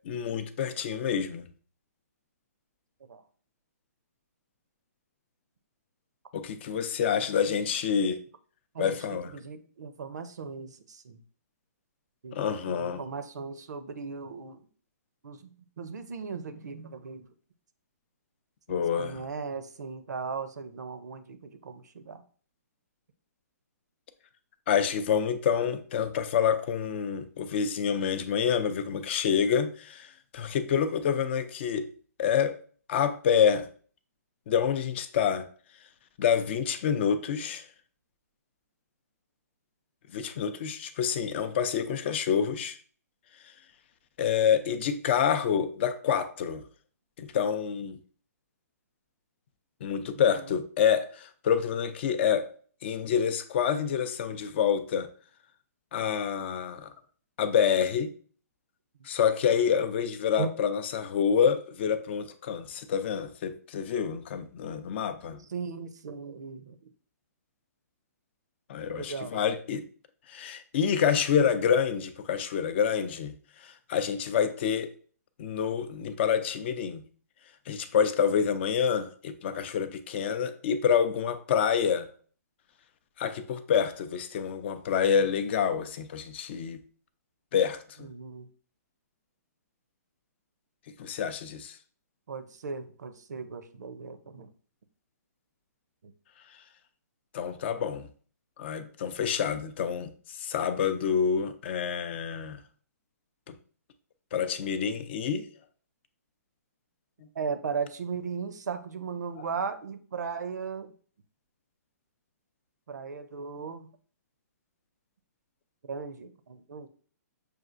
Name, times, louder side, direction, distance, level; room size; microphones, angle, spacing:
voice 1, 0.0-1.5 6.3-8.2 8.8-9.3 12.3-13.0 18.7-19.2 24.7-31.9 32.2-32.5 32.9-33.7 34.5-35.5 36.2-37.6 40.1-42.8 44.2-46.6 47.2-48.0 49.8-52.5 52.8-55.1 55.9-56.9 57.4-58.1 59.0-65.4 68.7-69.8 70.3-73.3 73.6-74.9 75.4-77.0 77.7-82.1 83.2-86.8 87.5-88.1 91.0-91.8 97.3-98.1 98.6-102.6 103.5-103.6 104.3-105.4, left 7 dB, 40° left, 0.4 m, -27 dB
voice 2, 7.1-7.6 8.7-11.2 12.2-14.7 15.2-15.5 15.8-17.3 18.7-22.2 50.1-50.5 60.4-60.5 65.5-66.9 69.0-69.4 88.0-88.5 92.3-94.5 96.0-96.1 107.3-110.9 112.9-113.9 115.9-116.9, right 5 dB, 80° right, 0.6 m, -37 dB
6.4 x 2.4 x 2.5 m
hypercardioid pair, 150°, 9 cm